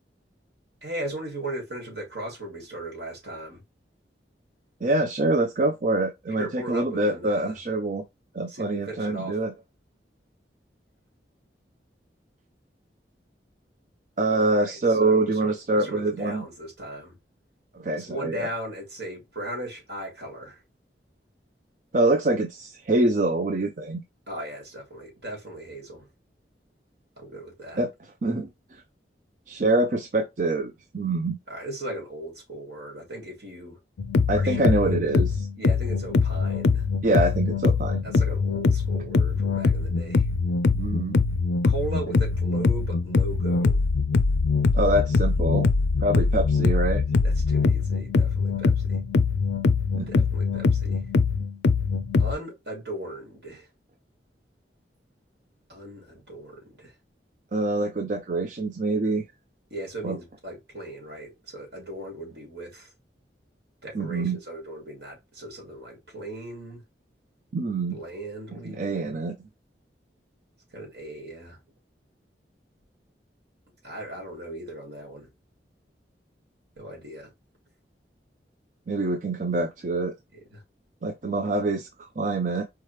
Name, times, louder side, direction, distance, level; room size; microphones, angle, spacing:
voice 1, 0.8-3.6 6.3-7.6 8.5-9.4 14.3-17.2 18.1-20.6 24.3-26.1 27.2-27.8 31.5-33.8 34.3-35.0 35.6-36.9 38.0-40.3 41.6-43.8 47.2-49.0 50.1-51.0 52.2-53.7 55.7-56.9 59.7-62.9 63.8-66.8 67.9-69.2 70.7-71.6 73.8-75.3 76.8-77.3 80.3-80.6, right 1 dB, 70° right, 2.8 m, -37 dB
voice 2, 4.8-8.0 8.3-9.5 14.2-16.4 17.7-18.5 21.9-24.0 27.8-27.9 28.2-28.8 29.5-31.4 34.3-35.5 37.0-38.0 40.7-41.2 44.7-45.7 46.0-47.0 49.9-50.1 57.5-59.2 60.0-60.2 63.9-64.4 67.5-68.0 68.6-69.3 78.9-80.1 81.0-81.9 82.2-82.6, right 2 dB, 45° right, 0.5 m, -25 dB
sound 1, 34.0-52.3, left 4 dB, 80° left, 0.4 m, -23 dB
4.6 x 3.2 x 3.1 m
head